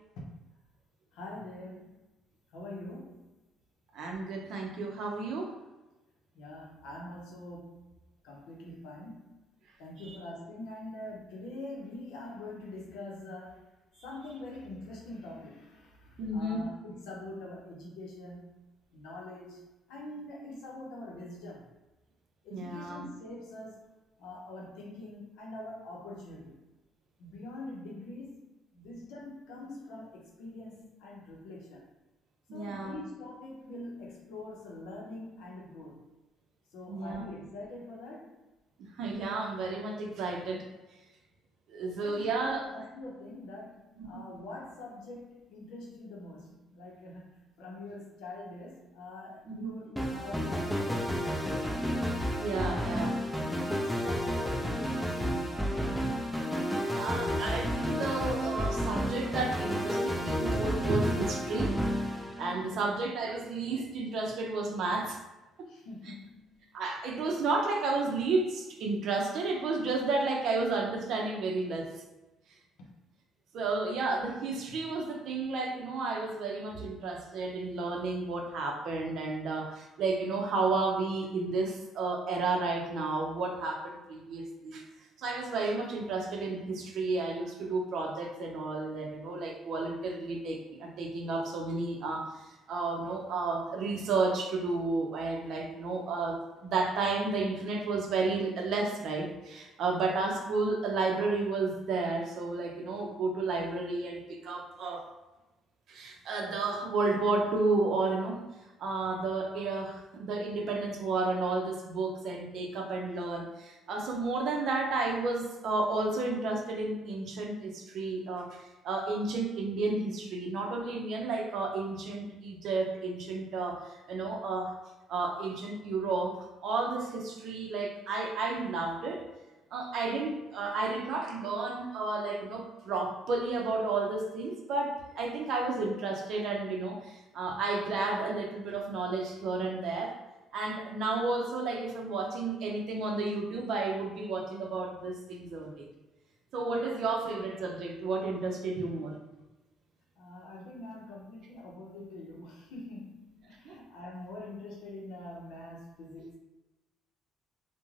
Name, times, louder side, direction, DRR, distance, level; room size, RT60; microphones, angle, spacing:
voice 1, 1.1-1.9 2.5-3.3 6.3-7.8 8.2-9.4 9.8-13.6 14.0-18.6 18.9-19.6 19.9-21.6 22.4-23.9 24.2-26.6 27.2-28.4 28.7-31.8 32.5-36.0 36.7-38.3 42.0-51.9 52.8-53.1 53.6-55.9 62.6-62.9 65.7-66.5 147.4-147.5 150.2-156.4, left 2 dB, 85° left, -2 dB, 0.6 m, -44 dB
voice 2, 3.9-5.5 10.0-10.2 16.2-16.6 22.5-23.1 32.5-33.0 36.9-37.3 39.0-40.7 41.7-42.7 44.1-44.2 49.5-49.7 52.3-53.1 56.9-61.8 62.4-65.2 66.1-66.2 66.7-72.0 73.5-84.8 85.2-105.1 105.9-108.4 108.8-124.8 125.1-129.3 129.7-140.2 140.5-145.9 146.5-149.1 153.6-153.8, right 3 dB, 70° right, 1 dB, 0.5 m, -32 dB
sound 1, 50.0-62.9, equal, 5° left, 0.5 m, -31 dB
2.4 x 2.1 x 3.1 m, 1.1 s
cardioid pair, 95°, 0 cm